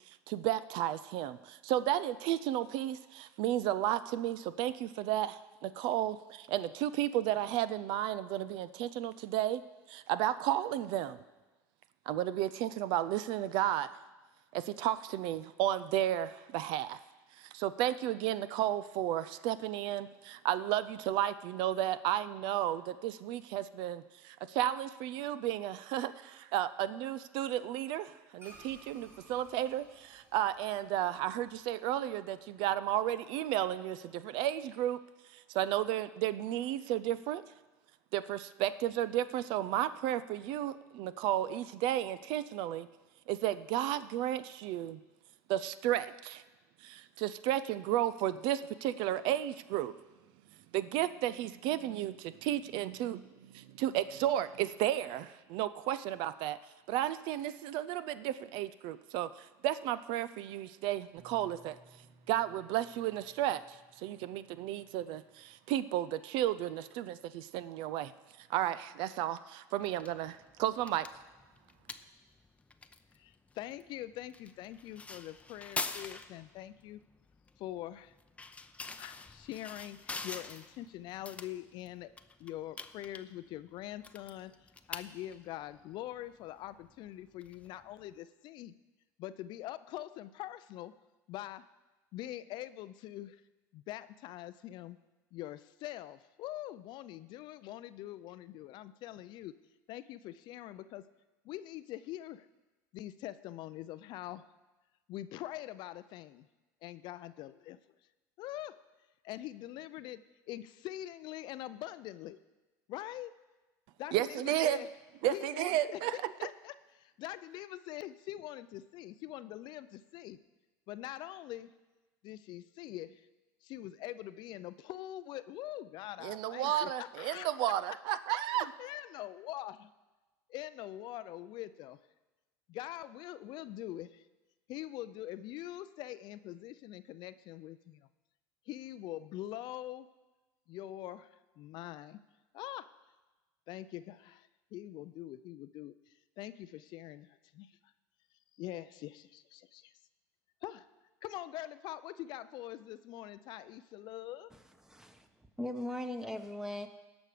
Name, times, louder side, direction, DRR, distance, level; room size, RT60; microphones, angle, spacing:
voice 1, 0.1-9.6 9.9-11.2 12.1-13.9 14.5-17.0 17.4-35.0 35.3-37.4 38.1-42.9 43.3-45.0 45.5-46.4 46.8-49.9 50.7-56.6 56.9-61.8 62.3-68.1 68.4-71.1 114.1-114.8 115.2-116.1 126.2-128.7, right 12 dB, 65° right, 15 dB, 0.5 m, -33 dB
sound 1, 28.4-33.0, right 2 dB, 25° right, 2.4 m, -59 dB
Bass guitar, 61.1-65.7 66.4-67.4, right 1 dB, 80° right, 4.6 m, -64 dB
taking and parking a shopping cart, 69.8-88.2, left 3 dB, 15° left, 0.7 m, -46 dB
voice 2, 73.1-77.0 77.6-78.1 79.0-82.1 82.4-88.7 89.2-90.9 91.3-91.6 92.1-93.4 93.7-95.0 95.3-99.5 99.9-101.0 101.4-102.5 102.9-104.5 105.1-106.5 106.8-107.8 108.4-108.7 109.2-112.4 112.9-113.3 114.0-114.9 115.3-120.4 120.9-121.7 122.2-123.3 123.6-127.7 128.8-129.9 130.5-132.0 132.7-134.3 134.7-138.1 138.7-140.1 140.7-142.2 142.5-142.8 143.7-145.9 146.4-147.3 147.5-147.7 148.6-149.9 150.6-150.9 151.2-154.5, left 14 dB, 55° left, 14 dB, 0.5 m, -44 dB
voice 3, 154.8-155.3 155.6-156.9, left 1 dB, 5° right, 8 dB, 1.1 m, -39 dB
17.5 x 6.2 x 5.0 m, 1.2 s
supercardioid pair, 95°, 9 cm